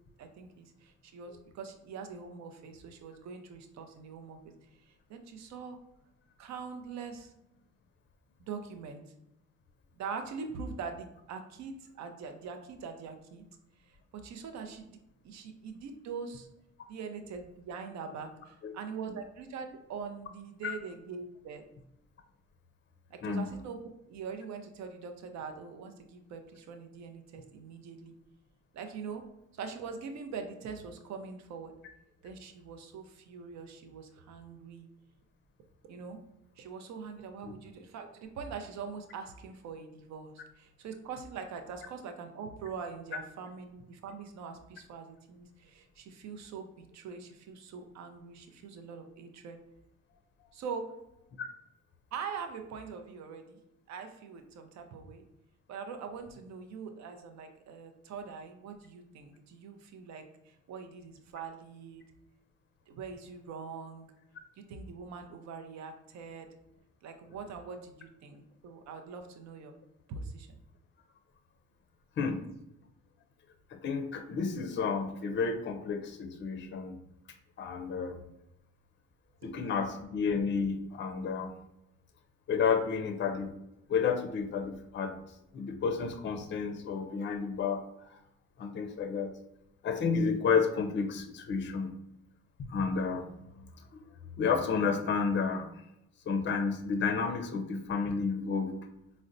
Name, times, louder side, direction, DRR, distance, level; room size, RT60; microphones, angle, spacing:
voice 1, 0.2-4.4 4.7-5.8 6.4-7.3 8.4-9.0 10.0-13.5 13.8-14.0 14.2-14.9 15.2-16.5 16.9-21.6 23.1-28.1 28.7-29.2 29.5-31.7 32.2-34.9 35.8-36.2 36.6-49.6 50.5-50.9 52.1-53.6 53.9-55.2 55.7-62.0 62.9-64.1 64.7-66.5 67.0-69.7 70.1-70.5 79.5-79.6, right 5 dB, 65° right, 6 dB, 0.5 m, -43 dB
voice 2, 73.7-77.0 77.6-78.2 79.4-81.5 82.5-83.5 83.9-85.1 85.5-87.8 88.6-89.3 89.8-91.9 92.7-93.2 94.4-95.7 96.3-98.8, left 5 dB, 40° left, 6 dB, 0.5 m, -31 dB
3.9 x 2.1 x 2.5 m, 0.85 s
cardioid pair, 90°, 30 cm